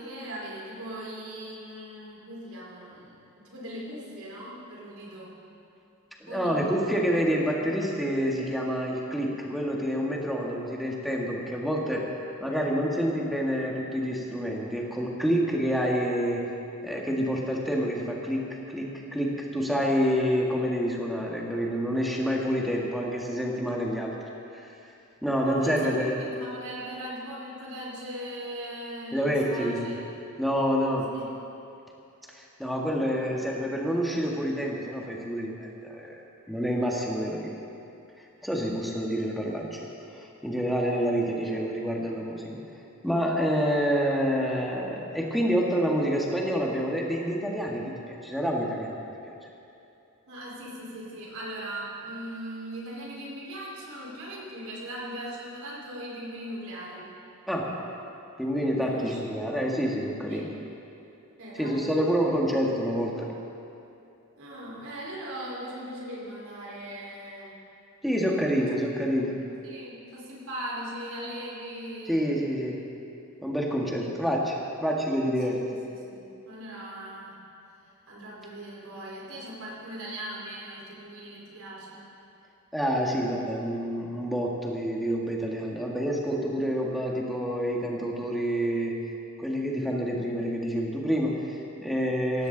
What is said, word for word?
che avete tipo i... come si chiamano? Tipo delle cuffie, no? Per l'udito. No, le cuffie che vedi ai batteristi si chiama il click, quello ti è un metronomo, ti dà il tempo, perché a volte magari non senti bene tutti gli strumenti, e col click che hai, eh, che ti porta il tempo, che ti fa click, click, click, tu sai come devi suonare, capito? Non esci mai fuori tempo, anche se senti male gli altri. No, non serve per... Ma magari per tipo per proteggere le orecchie. No, no. No, quello è- serve per non uscire fuori tempo, sennò fai figure di merda. eh, Non è il massimo della vita. Non so se si possono dire le parolacce, in generale nella vita, dicevo, riguardo alla musica. Ma, eh, e quindi oltre alla musica spagnola abbiamo detto, degli italiani che ti piace? Sarà un italiano che ti piace? Ah, sì, sì, sì, sì. Allora, mm, gli italiani che mi piacciono ultimamente mi piace tan- mi piacciono tanto i pinguini nucleari. Ah, pinguini Li tattici conosci? nucleari, eh sì sì, sono carini. Sì, sono stato pure a Esatto. un concerto una volta. Ah, eh, loro mi piacerebbe andare. Sì, sono carini, sono carini. Sì, sono simpatici, Sì, allegri. sì, sì. È un bel concerto. Vacci, vacci che ti Sì, diverti. sì, sì, sì. Allora andrò a vedere poi. A te c'è qualcuno italiano meno, oltre ai pinguini, che ti piace? Ah sì, vabbè, un, un botto di, di roba italiana. Vabbè, io ascolto pure roba tipo i cantautori, quelli che ti fanno le prime, le che dicevi tu prima. Eh,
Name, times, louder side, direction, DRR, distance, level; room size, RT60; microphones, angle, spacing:
voice 1, 0.0-5.4 6.3-6.7 25.3-29.9 31.1-31.3 33.0-33.4 38.6-38.8 50.3-57.1 58.9-59.4 60.3-60.6 61.4-62.2 64.4-67.6 68.2-68.7 69.0-69.3 69.6-72.2 75.7-77.4 78.1-82.1 92.4-92.5, right 1 dB, 80° right, -5 dB, 4.3 m, -39 dB
voice 2, 6.2-12.0 12.4-16.4 16.8-18.4 18.7-24.1 24.5-24.7 25.2-26.2 29.1-29.9 30.4-31.1 32.3-36.2 36.5-37.5 38.4-39.8 40.2-42.6 43.0-48.9 57.5-57.8 58.4-60.5 61.6-63.3 68.0-69.3 72.1-72.8 73.4-75.6 82.7-89.0 89.4-92.5, equal, ahead, -2 dB, 1.7 m, -28 dB
17.0 x 15.5 x 4.0 m, 2.7 s
head